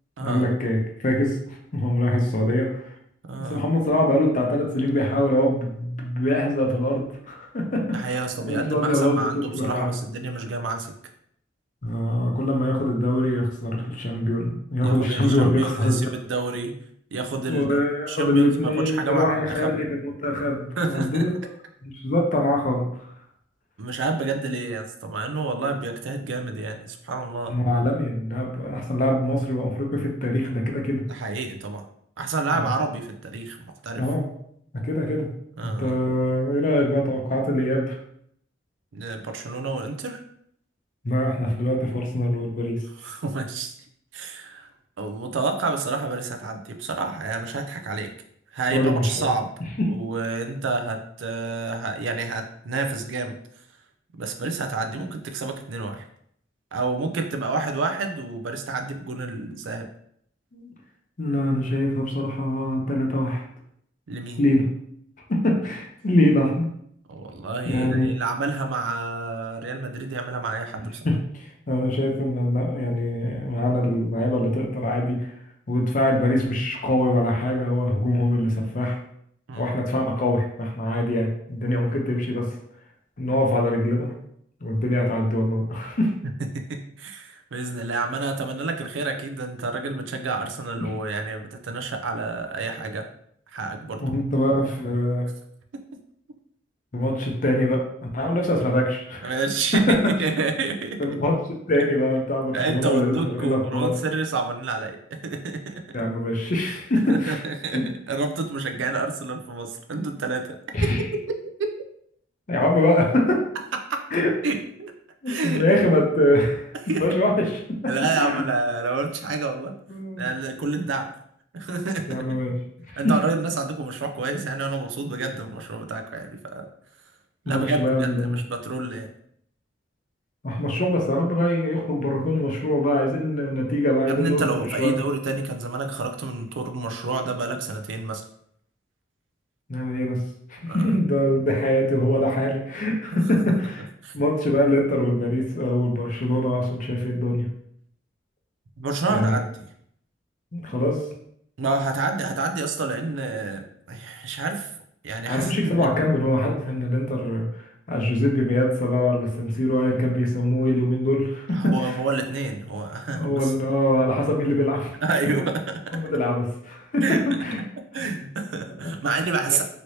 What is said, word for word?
قال اه. لك فاكس وقام رايح السعوديه. بس اه. محمد صلاح بقاله بتاع ثلاث سنين بيحاول اهو، ب- ب- بيحزق في الارض. حقيقة اصلا مش بيقدم راضي احسن اهو ما عنده بصراحة، بس يرجعها. الدنيا مش جاية معاه سكة. آه كل ما ياخد الدوري يخسر الشامبيون، ياخد ياخد الشامبيون الشامبيونز يخسر يسيب الدوري، الدوري، ياخد وياخد الشامبيونز ما ياخدش الاثنين حاجة مع يروح المنتخب. يخلي في المنتخب. الدنيا مش ظابطة معاه خالص. مش عارف بجد ليه يا اسطى، مع انه والله بيجتهد جامد يعني، سبحان الله. هو عالمي، لاعب أحسن لاعب مصري وأفريقي في التاريخ ده كده كده. ده حقيقي طبعا، احسن لاعب اه. عربي في التاريخ محترف. آه، ده كده كده. أنت آه. إيه رأيك بقى توقعات الإياب؟ برشلونة والانتر. لا إحنا في دلوقتي في أرسنال والباريس. ماشي. متوقع بصراحة باريس هتعدي بصراحة، يعني مش هضحك عليك، هيبقى ماتش وارد. صعب، وانت هت ه- يعني هتنافس جامد. بس باريس هتعدي، ممكن تكسبك اتنين واحد، او ممكن تبقى واحد واحد وباريس تعدي بجون الذهاب. لا أنا شايفها بصراحة تلاتة واحد. لمين؟ لينا. لينا إحنا. والله يعني اللي عملها مع ريال مدريد يعملها مع اي حد بصراحة. أنا شايف إن لا يعني معانا اللعيبة اللي تقدر عادي، ودفاع الباريس مش قوي ولا حاجة، هو الهجوم هو اللي سفاح. مم. واحنا دفاعنا قوي، فاحنا عادي يعني الدنيا ممكن تمشي، بس نقف على رجلنا والدنيا هتعدي والله. بإذن الله يا عم، أنا أتمنى لك الخير أكيد، أنت راجل بتشجع أرسنال ويعني بتتنشأ على أي حاجة، حقك برضو. وانت بقى في في الماتش التاني بقى، انت عامل نفسي ما سمعتكش. ماشي. في الماتش التاني بقى بتاع أنت برشلونة والإنتر، والدك ايه ومروان الأخبار؟ سري صعبانين عليا. يا عم ماشي. رابطة مشجعين أرسنال في مصر أنتوا التلاتة. يا عم بقى. يا أخي ما ت- تبقاش وحش. لا يا عم، أنا أنا ما قلتش حاجة والله، ده كل الدعم. يا عم ماشي. أنتوا على رأي الناس عندكم مشروع كويس يعني، وأنا مبسوط بجد من المشروع بتاعكم يعني، ف لا ماتش بجد بقى بجد مش بترول يعني. مشروع، بس عملت بقى يخرج بره كل مشروع بقى، عايزين نتيجة بقى، يا ابني عايزين انت لو نصبر في اي شوية. دوري تاني كان زمانك خرجت من طور المشروع ده بقالك سنتين مثلا. نعمل ايه بس. آه. ده ده حياتي وهو ده حالي. ماتش بقى الانتر والباريس آه، والبرشلونة اقصد، شايف ايه الدنيا برشلونة يعني؟ هتعدي. خلاص. ما هتعدي هتعدي اصلا، لان مش عارف يعني، ما حاسس عرفوش يكسبوا على ان الكامب، هو حاسس ان الانتر على جوزيبي مياتسا بقى ولا سانسيرو ايا كان بيسموه إيه اليومين دول. هو هو الاثنين هو. هو ال- بص. اه على حسب مين اللي بيلعب. ايوه. محمد العبس. مع اني بحس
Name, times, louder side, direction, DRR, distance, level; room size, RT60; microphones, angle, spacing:
voice 1, 0.2-1.4 1.7-2.7 3.4-9.3 9.5-9.9 11.8-15.9 17.5-21.3 21.8-22.8 27.5-31.0 32.5-32.7 34.0-34.3 34.8-35.3 35.6-38.0 41.0-42.8 48.7-49.2 49.8-49.9 60.5-60.7 61.2-63.4 64.4-64.7 65.3-66.7 67.6-68.1 70.8-71.1 71.7-75.2 75.7-79.0 79.6-82.5 83.2-84.1 84.6-86.1 94.0-95.3 96.9-97.8 98.1-99.4 101.0-101.4 101.7-103.9 105.9-107.4 107.7-107.9 110.7-111.0 112.5-113.4 114.1-114.3 115.2-116.7 117.0-117.6 118.2-118.4 119.9-120.3 122.1-122.6 127.5-128.4 130.4-134.4 134.8-134.9 139.7-140.2 140.5-143.9 144.1-147.5 149.1-149.3 150.5-151.0 155.3-157.4 157.9-161.9 163.1-164.9 165.9-167.6 167.9-168.0, left 1 dB, 45° left, 1 dB, 0.6 m, -23 dB
voice 2, 3.3-3.6 7.9-10.9 14.8-16.7 17.1-17.8 18.1-19.8 20.8-21.2 23.8-27.6 31.1-31.8 32.2-34.0 35.6-36.0 38.9-40.2 43.0-43.7 44.1-44.7 45.0-48.1 48.5-49.5 49.9-53.3 54.2-56.1 56.7-59.9 64.1-64.4 67.1-71.0 79.5-79.7 86.2-93.1 93.5-94.1 95.7-95.8 99.2-101.2 102.5-105.8 107.1-111.7 113.9-114.1 114.4-114.9 115.3-115.6 116.9-117.0 117.9-119.7 120.2-121.1 121.5-122.4 123.0-126.7 127.4-129.1 134.1-138.2 140.7-141.0 143.0-143.2 144.0-144.1 148.8-149.5 151.6-154.7 155.0-155.9 161.5-163.5 165.0-165.8 167.0-167.3 167.9-169.6, right 3 dB, 85° right, 5 dB, 0.5 m, -28 dB
3.1 x 3.0 x 2.7 m, 0.68 s
head